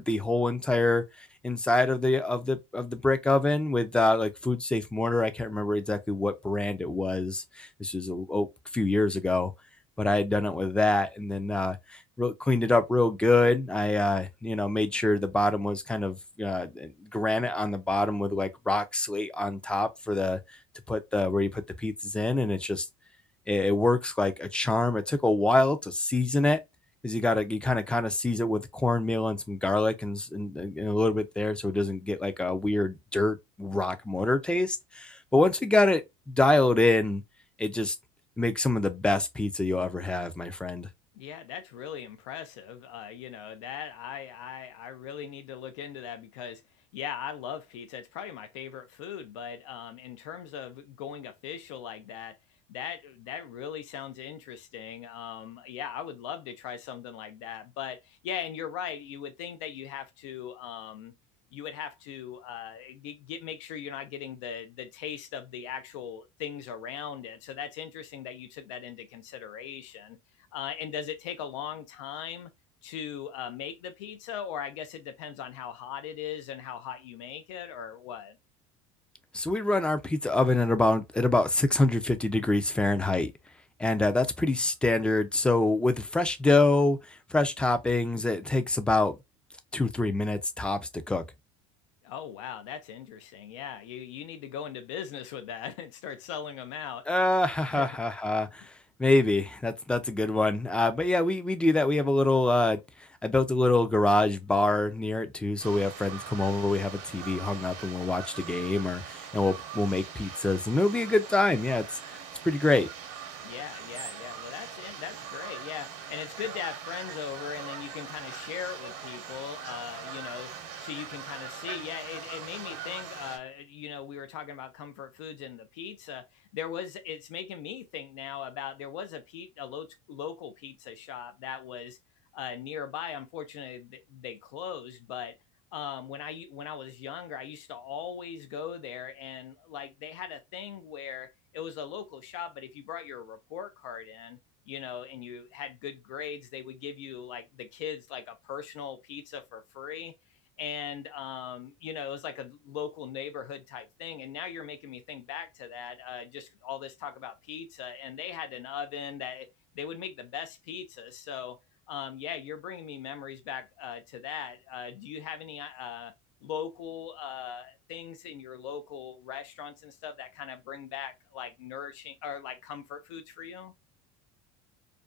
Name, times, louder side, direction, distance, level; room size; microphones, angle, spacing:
voice 1, 0.0-8.5 8.7-9.5 10.0-20.4 20.9-22.9 23.5-26.6 27.0-37.2 37.6-38.0 38.4-40.9 79.3-83.3 83.8-89.2 89.7-91.2 97.1-98.7 99.0-102.8 103.2-112.2 112.4-112.9, left 2 dB, 5° left, 0.3 m, -26 dB
voice 2, 41.1-46.6 46.9-52.4 52.7-61.1 61.5-72.5 72.8-78.4 92.0-97.1 97.6-98.0 113.4-132.0 132.3-135.4 135.7-144.4 144.7-150.1 150.6-159.5 159.7-161.6 161.9-166.1 166.4-173.7, left 8 dB, 85° left, 0.5 m, -39 dB
sound 1, 105.6-123.4, right 8 dB, 65° right, 0.8 m, -41 dB
2.4 x 2.2 x 2.3 m
supercardioid pair, 115°, 15 cm